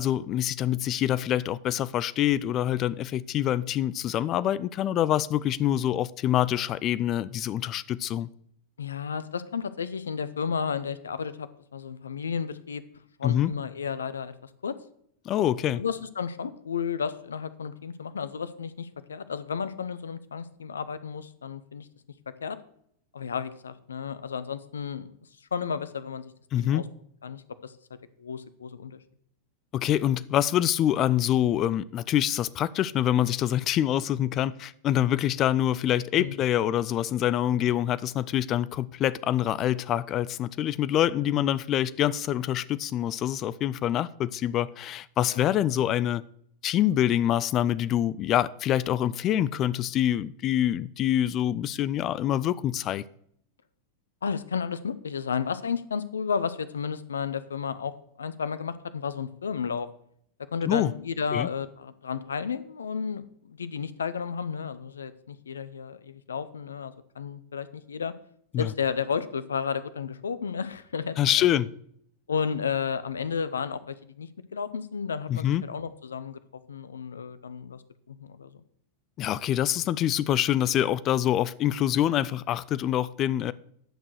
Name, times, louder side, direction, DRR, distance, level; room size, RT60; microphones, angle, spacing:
voice 1, 0.0-8.3 13.2-13.5 15.3-15.8 26.5-26.8 29.7-46.2 46.6-53.0 60.7-60.9 61.3-61.5 68.5-68.7 71.2-71.7 75.3-75.6 79.2-83.5, left 11 dB, 35° left, 19 dB, 0.4 m, -25 dB
voice 2, 8.8-12.8 13.2-14.8 15.8-21.9 22.3-22.6 23.1-25.1 25.4-26.3 26.6-26.8 27.2-29.0 36.2-36.4 41.3-41.4 45.3-45.5 54.2-59.9 60.5-68.1 68.6-71.6 72.3-76.4 76.7-77.8 78.1-78.6, left 6 dB, 70° left, 15 dB, 0.6 m, -33 dB
10.5 x 6.1 x 6.2 m, 0.68 s
figure-of-eight pair, 90°, 0 cm